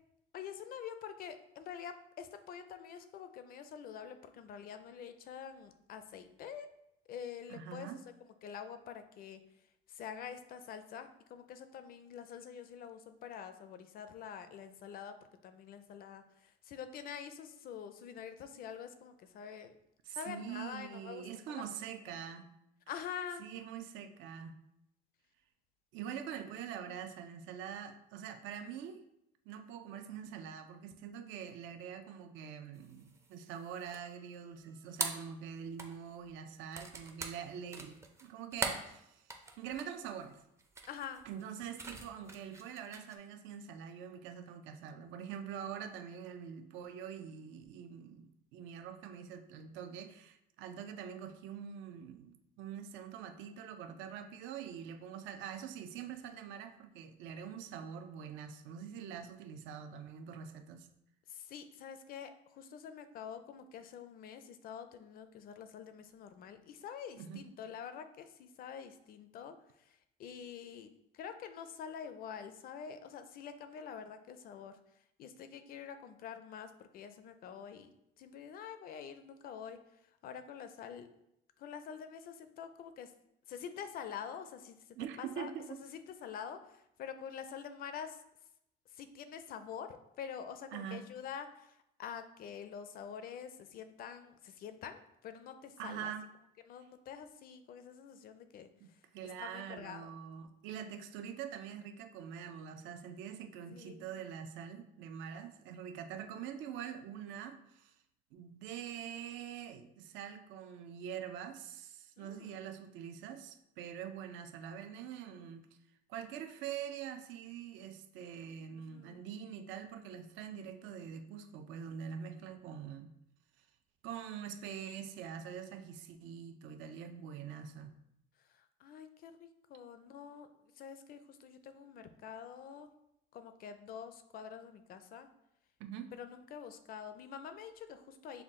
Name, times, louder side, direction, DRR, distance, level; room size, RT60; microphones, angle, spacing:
voice 1, 0.3-6.7 7.1-8.0 8.4-9.4 9.9-15.2 15.4-16.2 16.7-19.8 20.2-21.6 22.9-23.4 40.9-41.2 61.3-69.5 70.2-74.8 75.2-77.9 78.2-79.8 80.2-81.1 81.6-83.1 83.5-84.8 85.2-85.5 85.8-86.6 87.0-88.2 89.0-91.7 92.0-96.1 96.7-98.7 99.4-100.1 103.7-104.2 112.2-112.5 118.9-119.2 128.8-130.5 130.8-132.9 133.3-135.3 136.1-138.4, left 8 dB, 45° left, 10 dB, 0.4 m, -46 dB
voice 2, 7.5-8.0 20.0-22.5 23.4-24.6 25.9-29.0 29.5-39.2 39.6-40.4 41.2-60.9 67.2-67.5 85.0-85.8 90.7-91.1 95.8-96.3 98.8-107.9 108.3-115.7 116.1-123.1 124.0-127.9 135.8-136.1, right 8 dB, 70° right, 7 dB, 0.5 m, -45 dB
sound 1, 32.7-43.2, right 3 dB, 15° right, 0.4 m, -43 dB
5.6 x 2.2 x 3.6 m, 0.80 s
cardioid pair, 135°, 20 cm